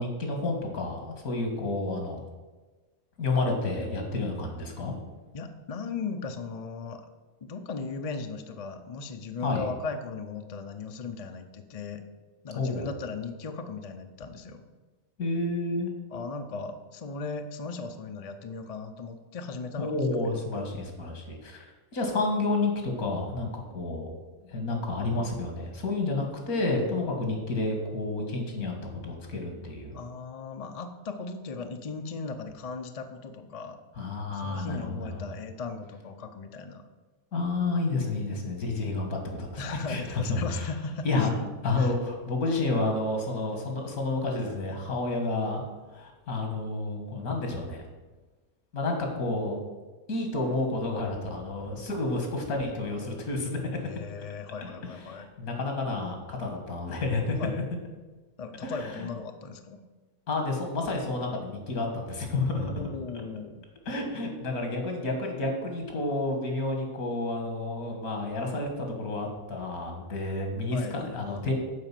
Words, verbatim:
日記の本とか、そういうこう、あの、読まれてやってるような感じですか？いや、なんかその、どっかの有名人の人が、もし自分がはい。若い頃に戻ったら何をするみたいな言ってて、なんか自分だったおう。ら日記を書くみたいな言ってたんですよ。へえ。あ、なんか、それ、その人がそういうのでやってみようかなと思って始めたのがきっかけおお、ですね。素晴らしい、素晴らしい。じゃあ産業日記とか、なんかこう、えなんかありますよね。そういうんじゃなくて、ともかく日記で、こう、一日にあったことをつけるっていう。ああ、まあ、あったことっていうか、一日の中で感じたこととか、そのああ、日になるほど、なるほど。覚えた英単語とかを書くみたいな。ああ、いいですね、いいですね。ぜひぜひ頑張ってください。ありがとうごあの、ざいます。いや、あの、僕自身は、あの、その、その、その昔ですね、母親が、あの、こうなんでしょうね。まあ、なんかこう、いいと思うことがあると、あの、すぐ息子二人に強要するというですね。えー、はいはいはいはい。なかなかな方だったのはい。で なんか例えばどんなのがあったんですか？あ、で、そ、まさにその中で日記があったんですよ。おおだから逆に逆に逆にこう微妙にこうあのまあやらされてたところはあったんで身ー、につかはい。あの手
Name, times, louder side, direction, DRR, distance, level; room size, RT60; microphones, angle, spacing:
voice 1, 0.0-2.2 3.2-4.9 9.4-9.7 12.6-12.9 15.2-15.9 19.8-24.1 24.4-30.0 34.0-35.3 37.3-40.7 41.0-41.3 41.6-45.6 45.9-47.8 48.7-49.6 50.1-53.6 54.6-57.4 58.6-59.1 60.3-62.7 63.9-71.5, left 2 dB, 85° left, 3 dB, 2.1 m, -30 dB
voice 2, 5.3-7.1 7.4-12.0 12.4-14.6 16.1-20.0 29.9-33.8 34.3-36.9 39.6-41.5 41.8-41.9 53.8-55.3 57.4-57.6 58.4-59.8 62.6-63.6 70.7-71.0, left 4 dB, 45° left, 7 dB, 0.5 m, -37 dB
7.6 x 5.0 x 7.4 m, 1.3 s
omnidirectional pair, 1.5 m